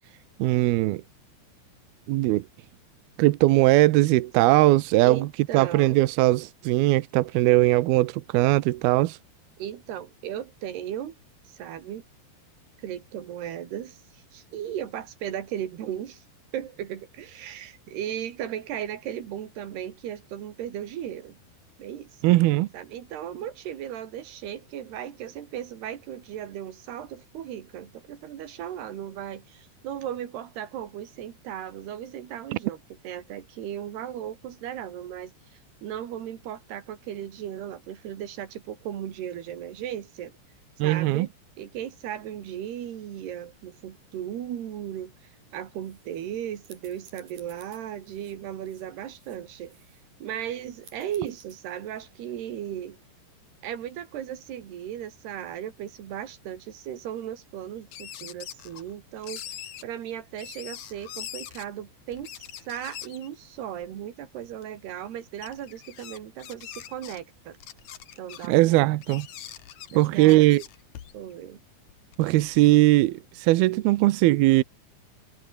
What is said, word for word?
em de criptomoedas e tal? É algo que tu Então, aprendeu sozinha, que tu aprendeu em algum outro canto e tal? então, eu tenho, sabe, criptomoedas e eu participei daquele boom. E também caí naquele boom também que acho que todo mundo perdeu dinheiro. É isso, Uhum. sabe? Então eu mantive lá, eu deixei, porque vai que eu sempre penso, vai que o dia deu um salto, eu fico rica. Então eu prefiro deixar lá, não vai, não vou me importar com alguns centavos, alguns centavos não, porque tem até aqui um valor considerável, mas não vou me importar com aquele dinheiro lá. Prefiro deixar tipo como um dinheiro de emergência, Uhum. sabe? E quem sabe um dia, no futuro aconteça, Deus sabe lá, de valorizar bastante. Mas é isso, sabe? Eu acho que é muita coisa a seguir nessa área, eu penso bastante. Esses são os meus planos de futuro, assim. Então, para mim, até chega a ser complicado pensar em um só. É muita coisa legal, mas graças a Deus que também muita coisa se conecta. Então, dá certo. Exato. Mas é. Porque, Foi. porque se, se a gente não conseguir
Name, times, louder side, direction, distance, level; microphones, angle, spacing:
voice 1, 0.4-1.0 2.1-2.4 3.2-5.3 5.5-9.2 22.2-22.7 40.8-41.3 68.5-69.3 70.0-70.6 72.2-74.6, right 18 dB, 80° right, 2.3 m, -20 dB
voice 2, 5.0-6.0 9.6-11.2 11.5-12.0 12.8-16.2 16.5-21.4 21.8-22.2 22.7-35.3 35.8-40.3 40.8-41.3 41.6-45.1 45.5-49.8 50.2-53.0 53.6-67.6 68.2-69.0 69.9-70.5 71.1-71.6, right 10 dB, 65° right, 4.1 m, -36 dB
sound 1, 45.8-51.6, right 5 dB, 50° right, 7.9 m, -58 dB
sound 2, 57.9-58.9 59.2-59.8 60.4-61.6 62.1-63.3 63.8-63.9 64.6-64.7 65.4-67.2 67.6-68.5 69.0-71.3 71.9-72.7, left 11 dB, 60° left, 2.1 m, -42 dB
omnidirectional pair, 5.2 m